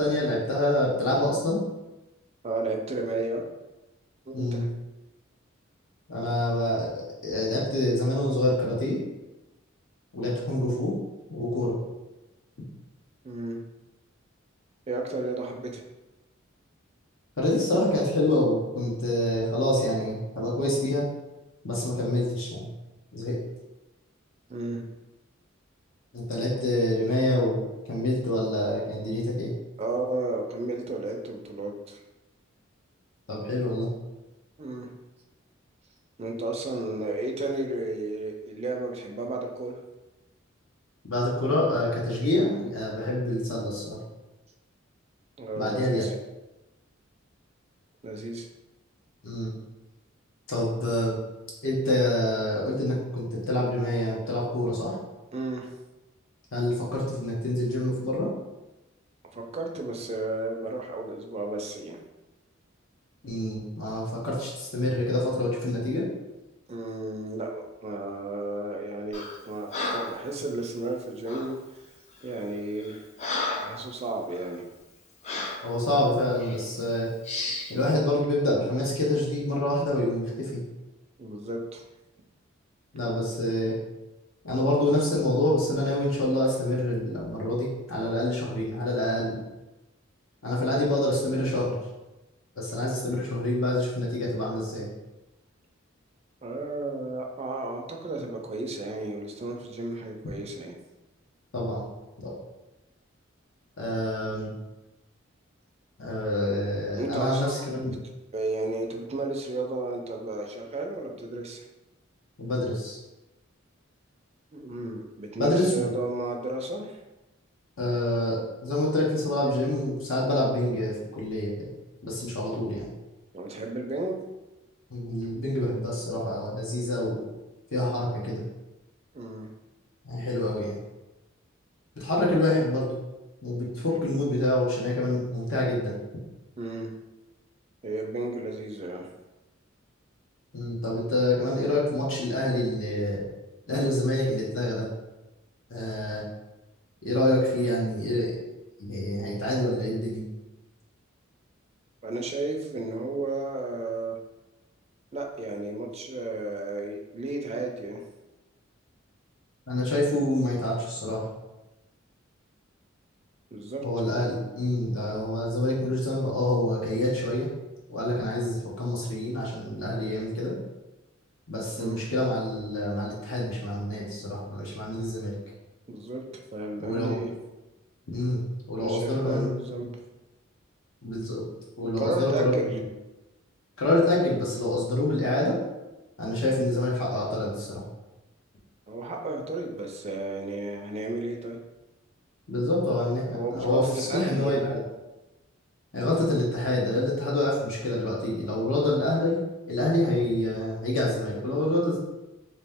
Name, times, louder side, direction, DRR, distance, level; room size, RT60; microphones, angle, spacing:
voice 1, 0.0-1.6 4.3-4.6 6.1-6.9 7.2-9.0 10.1-10.9 11.3-11.8 17.4-21.0 21.6-22.7 23.1-23.4 26.1-29.5 33.3-33.9 41.0-44.0 45.6-46.0 49.2-49.5 50.5-51.1 51.6-54.9 56.5-58.3 63.2-66.0 75.6-77.1 77.7-80.6 82.9-83.8 84.4-89.4 90.4-91.8 92.6-94.9 101.5-101.8 102.2-102.3 103.8-104.5 106.0-108.0 112.4-113.0 115.4-115.9 117.8-121.7 122.0-122.9 124.9-127.3 127.7-128.4 130.0-130.8 132.0-132.9 133.4-135.9 140.5-143.3 143.7-144.9 145.7-146.2 147.0-148.3 148.8-150.2 159.7-161.3 163.8-167.5 167.9-170.5 171.5-175.3 176.8-177.3 178.1-179.8 181.0-181.4 181.8-182.9 183.8-185.6 186.2-187.8 192.5-194.8 195.9-199.3 199.7-202.0, left 1 dB, 70° left, -4 dB, 1.0 m, -27 dB
voice 2, 2.4-3.4 4.3-4.7 13.2-13.6 14.9-15.8 24.5-24.8 29.8-32.0 34.6-34.9 36.2-39.8 45.4-46.1 48.0-48.5 55.3-55.7 59.3-62.0 66.7-71.6 72.2-73.0 73.6-74.7 81.2-81.8 93.2-93.3 96.4-100.8 107.0-107.8 108.3-111.6 114.5-117.0 123.3-124.1 129.1-129.5 136.6-136.9 137.8-139.1 144.2-144.3 152.0-154.2 155.1-158.0 163.5-163.8 171.8-172.0 175.9-176.2 176.5-177.3 178.8-179.9 182.0-182.7 188.9-191.6 193.3-194.6, right 2 dB, 30° right, 2 dB, 0.5 m, -33 dB
Breathing, 69.1-69.4 69.7-70.2 71.3-71.5 72.2-72.4 72.8-73.8 74.3-74.5 75.2-75.7 76.4-76.6 77.2-77.7, left 2 dB, 35° left, 0.5 m, -32 dB
3.0 x 2.7 x 3.4 m, 1.0 s
head